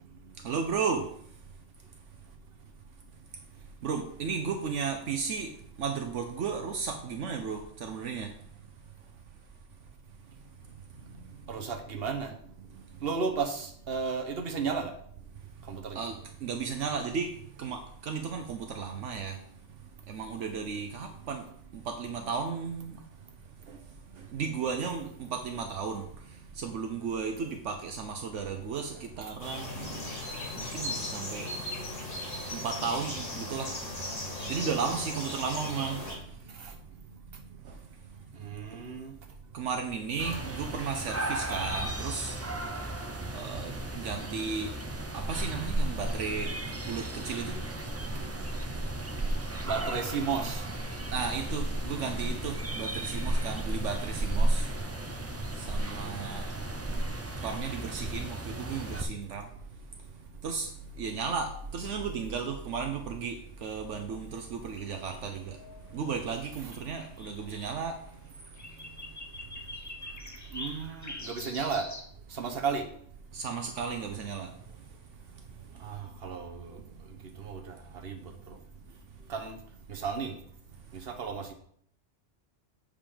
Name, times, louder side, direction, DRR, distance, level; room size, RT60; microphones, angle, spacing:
voice 1, 0.3-1.4 3.8-8.5 12.9-13.0 15.4-15.5 15.9-19.4 20.1-23.1 23.4-30.1 30.5-31.5 32.3-33.8 34.5-36.6 37.6-37.9 38.7-39.0 39.5-42.4 43.2-44.8 45.1-47.6 48.2-48.3 48.6-49.0 49.5-49.7 51.1-54.7 55.5-56.6 57.4-59.5 60.4-65.6 65.9-69.1 73.3-75.9 76.8-76.9 78.9-79.0, right 5 dB, 75° right, 5 dB, 1.1 m, -35 dB
voice 2, 11.5-12.3 13.0-14.9 15.7-16.0 38.4-39.1 49.6-50.6 70.5-71.8 72.4-72.9 75.8-76.8 77.4-77.7 78.0-78.1 79.3-79.5 79.9-80.3 81.2-81.5, right 5 dB, 55° right, 4 dB, 1.2 m, -33 dB
sound 1, 29.4-36.2, left 1 dB, 75° left, 3.2 m, -37 dB
Evening Pennypack Park sounds, 40.2-59.0, right 1 dB, 25° right, 0.3 m, -34 dB
sound 2, 64.8-72.0, left 2 dB, 20° left, 0.6 m, -45 dB
7.4 x 5.3 x 5.0 m, 0.64 s
omnidirectional pair, 1.3 m